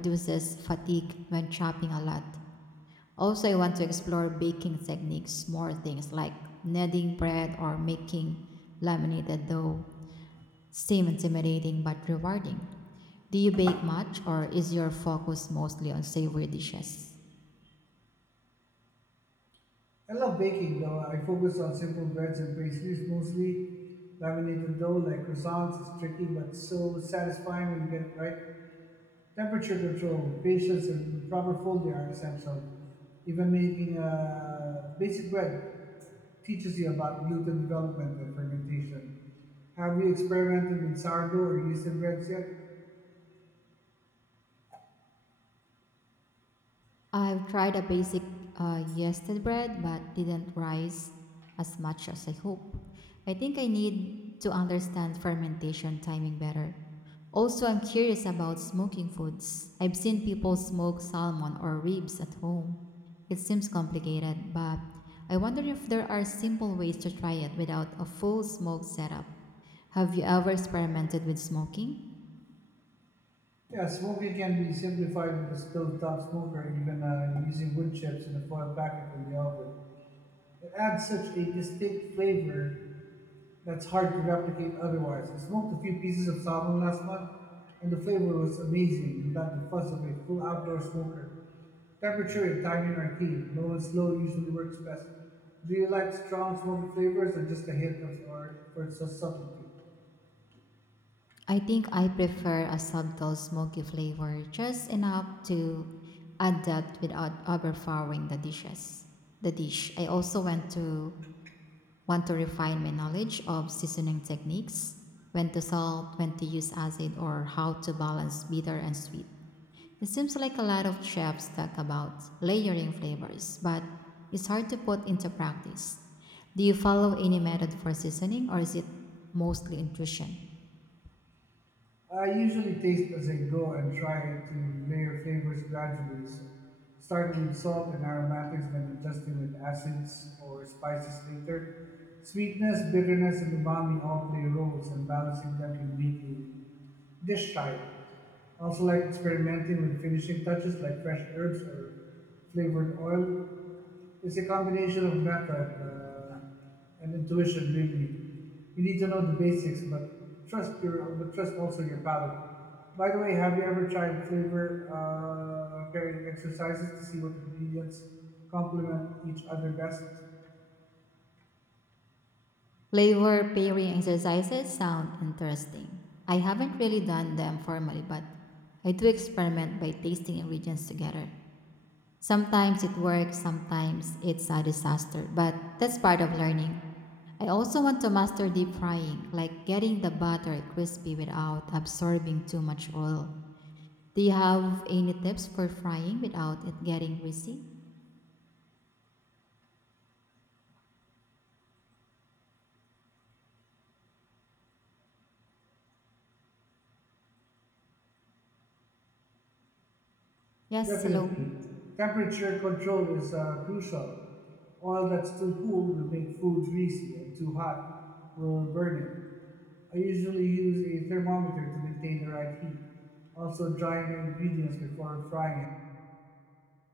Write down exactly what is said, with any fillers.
reduces fatigue when chopping a lot. Also, I want to explore baking techniques, more things like kneading bread or making laminated dough. Seem intimidating but rewarding. Do you bake much, or is your focus mostly on savory dishes? I love baking though. I focus on simple breads and pastries mostly. Laminated dough like croissants is tricky but so satisfying when you get it right. Temperature control, patience, and proper folding are essential. Even making uh, basic bread teaches you about gluten development and fermentation. Have you experimented with sourdough or yeasted breads yet? I've tried a basic uh, yeasted bread but didn't rise as much as I hope. I think I need to understand fermentation timing better. Also, I'm curious about smoking foods. I've seen people smoke salmon or ribs at home. It seems complicated, but I wonder if there are simple ways to try it without a full smoke setup. Have you ever experimented with smoking? Yeah, smoking can be simplified with a stovetop smoker, even uh, using wood chips in a foil packet in the oven. It adds such a distinct flavor that's hard to replicate otherwise. I smoked a few pieces of salmon last month, and the flavor was amazing without the fuss of a full outdoor smoker. Temperature and timing are key. Low and slow usually works best. Do you like strong smoky flavors or just a hint of or for its subtlety? I think I prefer a subtle smoky flavor, just enough to add depth without overpowering the dishes. The dish. I also went to want to refine my knowledge of seasoning techniques, when to salt, when to use acid, or how to balance bitter and sweet. It seems like a lot of chefs talk about layering flavors, but it's hard to put into practice. Do you follow any method for seasoning, or is it mostly intuition? I usually taste as I go and try to layer flavors gradually, so starting with salt and aromatics, then adjusting with acids or spices later. Sweetness, bitterness, and umami all play roles, and balancing them can make a dish try. I also like experimenting with finishing touches like fresh herbs or flavored oil. It's a combination of method uh, and intuition, really. You need to know the basics, but trust your, but trust also your palate. By the way, have you ever tried flavor uh, pairing exercises to see what ingredients complement each other best? Flavor pairing exercises sound interesting. I haven't really done them formally, but I do experiment by tasting ingredients together. Sometimes it works, sometimes it's a disaster, but that's part of learning. I also want to master deep frying, like getting the butter crispy without absorbing too much oil. Do you have any tips for frying without it getting greasy? Yes, hello. Definitely. Temperature control is uh, crucial. Oil that's too cool will make food greasy, and too hot will burn it. I usually use a thermometer to maintain the right heat. Also, drying the ingredients before frying it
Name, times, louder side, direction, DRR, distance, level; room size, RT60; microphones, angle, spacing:
voice 1, 0.0-2.2 3.2-6.3 6.6-8.4 8.8-9.8 10.8-12.7 13.3-17.0 47.1-48.2 48.6-50.9 51.6-52.6 53.3-54.1 54.4-56.7 57.3-62.1 62.4-62.8 63.3-64.8 65.3-69.2 69.9-72.0 101.5-105.9 106.4-108.9 109.4-111.1 112.1-114.9 115.3-119.2 119.8-122.1 122.4-123.8 124.3-125.9 126.2-128.8 129.3-130.4 172.9-176.0 176.3-178.2 178.8-181.3 182.2-185.5 185.8-186.8 187.4-193.3 194.2-197.6 210.7-211.3, left 2 dB, 20° left, 11 dB, 0.4 m, -30 dB
voice 2, 20.1-23.7 24.2-28.4 29.4-32.7 33.3-35.6 36.4-39.1 39.8-42.5 73.7-79.7 80.6-82.8 83.6-87.3 87.8-91.3 92.0-95.0 95.6-99.7 119.8-119.9 132.1-136.4 137.1-141.7 142.2-146.6 147.2-147.8 148.6-151.9 152.5-153.4 154.2-156.4 157.0-158.2 158.8-160.1 160.5-162.4 162.9-168.0 168.5-170.0 210.8-211.5 212.0-214.2 214.8-217.8 218.4-219.1 219.9-222.8 223.4-225.7, right 1 dB, 10° right, 5 dB, 0.8 m, -31 dB
13.0 x 8.1 x 6.1 m, 2.7 s
head